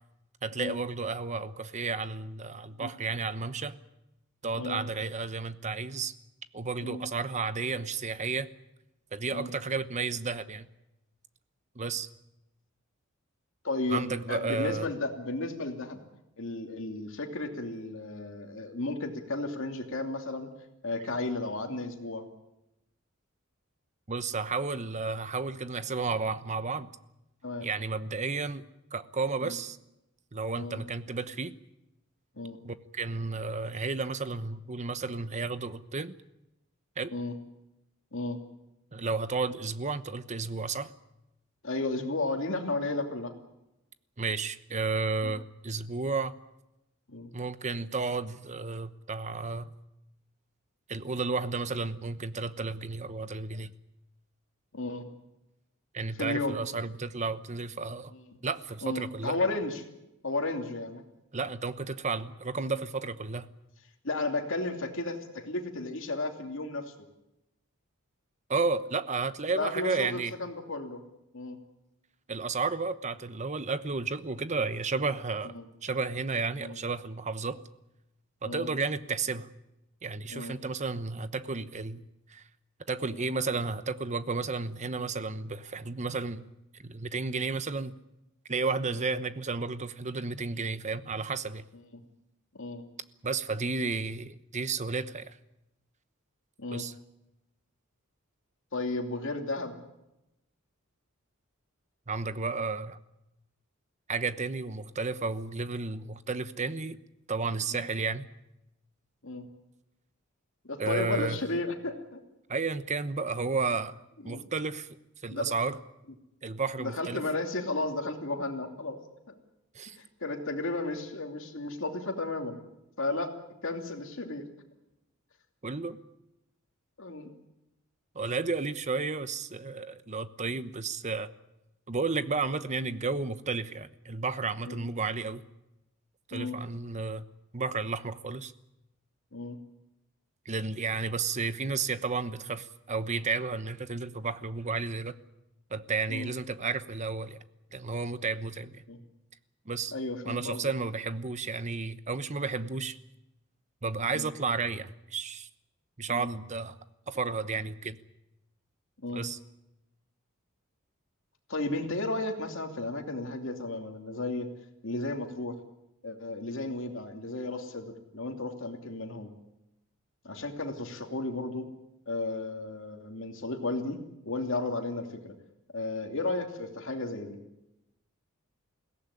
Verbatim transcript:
هتلاقي برضه قهوة أو كافيه على ال- على البحر، يعني على الممشى. تقعد قعدة مم. رايقة زي ما أنت عايز، وبرضه أسعارها عادية مش سياحية. فدي أكتر حاجة بتميز دهب يعني. بس عندك طيب، آه، بقى. بالنسبه لده بالنسبه لدهب، ال- الفكره ال- آه، ممكن تتكلف رينج كام مثلا؟ آه، كعيله لو قعدنا اسبوع. بص، هحاول هحاول كده نحسبها مع بعض مع بعض. تمام. يعني مبدئيا كإقامة مم. بس، لو أنت مم. مكان تبات فيه، مم. ممكن آه، عيلة مثلا نقول مثلا هياخدوا أوضتين. حلو. مم. مم. لو هتقعد أسبوع، أنت قلت أسبوع صح؟ ايوه، اسبوع لينا احنا والعيله كلها. ماشي. مم. آه، أسبوع. مم. ممكن تقعد آه، بتاع الأوضة الواحدة مثلا ممكن تلات آلاف جنيه أربعة آلاف جنيه. مم. يعني أنت في عارف اليوم. الأسعار بتطلع وبتنزل ف مم. لا، في الفترة مم. هو كلها. رينج هو رينج يعني. لا، أنت ممكن تدفع الرقم ده في الفترة كلها. لا، انا بتكلم فكده في تكلفه العيشه بقى في اليوم نفسه. اه لا، هتلاقي بقى الاكل حاجة والشرب يعني. السكن ده كله. مم. الأسعار بقى بتاعت اللي هو الأكل والشرب وكده هي شبه مم. شبه هنا يعني، أو مم. شبه في المحافظات. فتقدر مم. يعني تحسبها. يعني شوف مم. أنت مثلا هتاكل ال... هتاكل إيه مثلا. هتاكل وجبة مثلا هنا مثلا ب- في حدود مثلا ال ميتين جنيه مثلا. تلاقي واحدة زي هناك مثلا برضه في حدود ال ميتين جنيه، فاهم؟ على حسب يعني. مم. مم. بس فدي دي سهولتها يعني. بس. مم. طيب، وغير دهب؟ عندك بقى حاجة تاني ومختلفة وليفل مختلف تاني، طبعا الساحل مم. يعني. مم. الطيب ولا أه... الشرير؟ ايا كان بقى هو مختلف في د- الاسعار. البحر دخلت مختلف. مراسي خلاص، دخلت جهنم خلاص. كانت تجربة مش مش مش لطيفة تماما. فلا، كنسل الشرير. كله. مم. هو الهادي قليل شويه بس آه، اللي هو الطيب بس آه، بقول لك بقى عامه يعني الجو مختلف، يعني البحر عامه مم. موجه عالي قوي. مختلف مم. عن آه، البحر الاحمر خالص. مم. لأن يعني بس في ناس طبعا بتخاف او بيتعبها ان انت تنزل في بحر وموجه عالي زي ده. فانت يعني مم. لازم تبقى عارف من الاول يعني، لان هو متعب متعب يعني. مم. بس ايوه، انا فهمت شخصيا قصدك. ما بحبوش يعني، او مش ما بحبوش. ببقى عايز مم. اطلع اريح، مش مش مم. اقعد افرهد يعني وكده. مم. بس. طيب، انت ايه رأيك مثلا في الاماكن الهادية تماما، اللي زي اللي زي مطروح، آه، اللي زي نويبع، اللي زي راس سدر، لو انت رحت اماكن منهم؟ عشان كانت رشحوا لي برضو، آه، من صديق والدي، والدي عرض علينا الفكرة. آه، ايه رأيك في في حاجة زي دي؟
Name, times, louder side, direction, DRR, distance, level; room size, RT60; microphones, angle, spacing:
voice 1, 0.4-3.8 4.4-6.1 6.5-8.5 9.1-10.7 11.7-12.1 13.9-14.9 24.1-26.9 27.6-28.6 28.9-29.8 30.3-31.5 32.6-36.2 37.0-37.1 38.9-40.9 44.2-46.3 47.3-49.7 50.9-53.7 55.9-58.1 58.4-59.4 61.3-63.5 68.5-70.3 72.3-75.5 75.8-77.6 78.4-79.5 80.0-82.0 82.3-82.4 82.9-86.4 86.8-88.0 88.5-91.6 93.2-95.4 96.7-96.9 102.1-103.0 104.1-107.0 107.3-108.3 110.8-111.4 112.5-114.0 114.2-114.9 115.2-115.8 116.4-117.2 119.7-120.0 125.6-126.0 128.1-131.3 131.9-135.4 136.3-137.2 137.5-138.5 140.4-145.1 145.7-147.4 147.7-148.8 149.7-149.9 150.3-153.0 153.8-155.5 156.0-156.8 157.1-158.0 159.1-159.4, right 4 dB, 35° right, 13 dB, 1.0 m, -32 dB
voice 2, 13.6-16.0 16.4-20.5 20.8-22.3 27.4-27.7 29.4-29.6 30.5-30.8 32.4-32.6 37.1-37.3 38.1-38.4 41.6-43.3 45.2-45.3 47.1-47.3 54.7-55.1 56.2-56.6 58.1-58.3 58.8-59.8 60.2-61.0 64.0-66.9 69.5-71.0 71.3-71.6 75.5-75.6 76.6-76.8 78.4-78.7 80.3-80.6 83.0-83.2 88.9-89.0 91.9-92.0 92.6-92.8 96.6-96.9 98.7-99.8 107.7-107.9 109.2-109.5 110.6-112.2 114.2-114.4 115.3-115.5 116.8-119.0 119.3-119.4 120.0-122.6 123.0-123.3 123.6-124.5 127.0-127.3 134.7-134.8 136.3-136.6 139.3-139.6 146.1-146.3 148.9-149.0 149.9-150.7 154.1-154.3 156.1-156.3 159.0-159.2 161.5-164.5 164.8-165.6 166.0-169.3 170.2-171.7 172.1-174.0 174.2-175.4 175.7-177.4, left 2 dB, 65° left, 4 dB, 2.8 m, -33 dB
22.0 x 17.0 x 9.9 m, 0.91 s
head